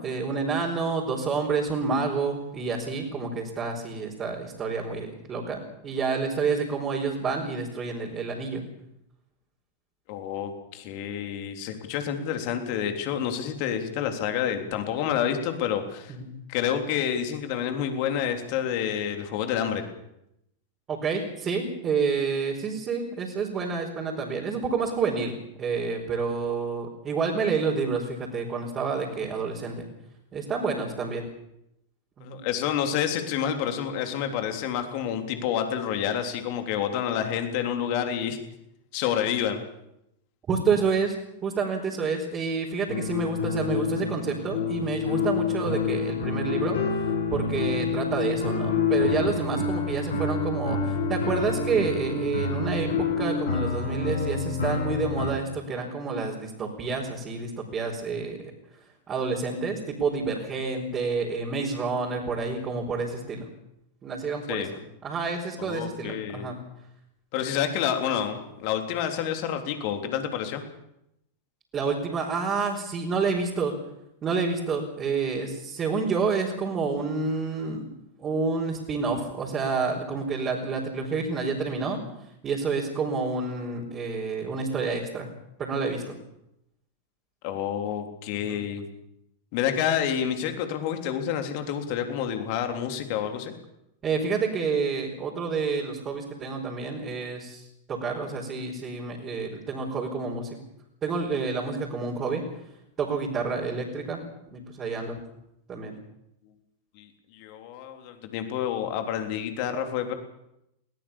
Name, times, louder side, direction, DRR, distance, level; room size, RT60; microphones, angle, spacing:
voice 1, 0.0-8.6 16.1-16.3 20.9-29.9 30.3-31.2 32.2-32.4 40.5-41.2 41.4-46.8 47.3-58.4 59.1-63.5 64.0-66.6 71.7-73.7 74.2-77.8 78.2-82.0 82.4-85.3 85.6-86.1 88.4-88.6 94.0-100.5 101.0-102.4 103.0-104.2 104.5-105.2 105.7-106.0, right 4 dB, 25° right, -3 dB, 4.8 m, -29 dB
voice 2, 10.1-16.1 16.5-19.8 32.2-38.4 38.9-39.6 64.5-64.7 65.6-66.5 67.3-70.6 87.4-88.8 89.5-93.5 106.9-110.1, left 9 dB, 45° left, 6 dB, 3.4 m, -29 dB
sound 1, 42.9-55.3, left 5 dB, 70° left, 7.3 m, -28 dB
21.5 x 19.0 x 7.3 m, 0.83 s
figure-of-eight pair, 90°, 0 cm